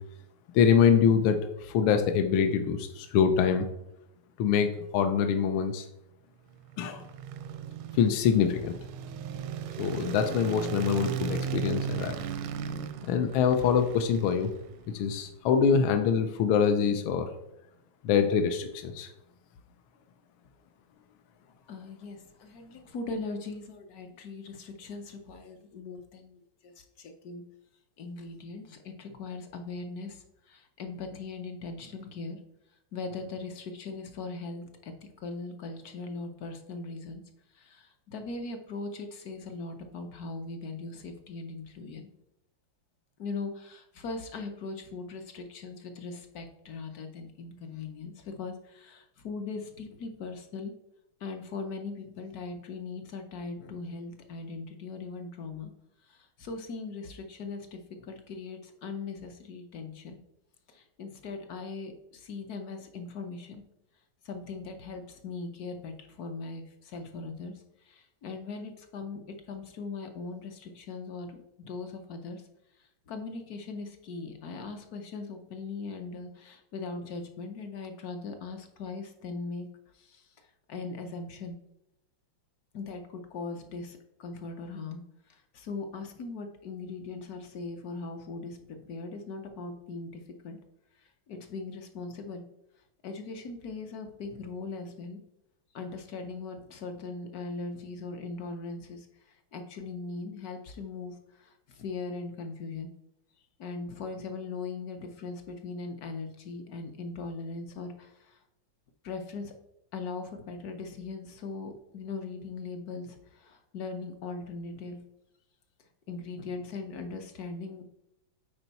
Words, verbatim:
They remind you that food has the ability to slow time, to make ordinary moments feel significant. So that's my most memorable food experience I had. And I have a follow-up question for you, which is how do you handle food allergies or dietary restrictions? Uh, yes, handling food allergies or dietary restrictions require more than just checking ingredients. It requires awareness, empathy, and intentional care. Whether the restriction is for health, ethical, cultural, or personal reasons, the way we approach it says a lot about how we value safety and inclusion. You know, first I approach food restrictions with respect rather than inconvenience because food is deeply personal, and for many people, dietary needs are tied to health, identity, or even trauma. So, seeing restriction as difficult creates unnecessary tension. Instead, I see them as information, something that helps me care better for myself or others. And when it's come, it comes to my own restrictions or those of others, communication is key. I ask questions openly and uh, without judgment, and I'd rather ask twice than make an assumption that could cause discomfort or harm. So, asking what ingredients are safe or how food is prepared is not about being difficult, it's being responsible. Education plays a big role as well. Understanding what certain allergies or intolerances actually mean helps remove fear and confusion. And for example, knowing the difference between an allergy and intolerance or preference allow for better decisions. So, you know, reading labels, learning alternative ingredients, and understanding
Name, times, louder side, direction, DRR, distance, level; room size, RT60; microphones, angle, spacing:
voice 1, 0.5-3.7 4.4-5.9 6.8-7.0 7.9-8.8 9.8-12.2 13.0-14.5 14.9-17.3 18.0-19.1, left 7 dB, 80° left, 7 dB, 1.5 m, -24 dB
sound 1, 6.5-14.9, right 8 dB, 85° right, 1.4 m, -37 dB
voice 2, 21.7-27.4 28.0-32.4 32.9-37.2 37.5-42.0 43.2-50.7 51.2-55.7 56.0-60.2 60.7-63.6 64.2-69.2 69.5-72.5 72.8-79.7 79.9-81.6 82.7-90.6 91.0-92.4 93.0-95.2 95.7-102.9 103.6-108.4 109.0-109.5 109.9-115.0 116.1-117.8, left 3 dB, 60° left, 6 dB, 1.0 m, -40 dB
8.9 x 4.5 x 4.1 m, 0.84 s
omnidirectional pair, 2.3 m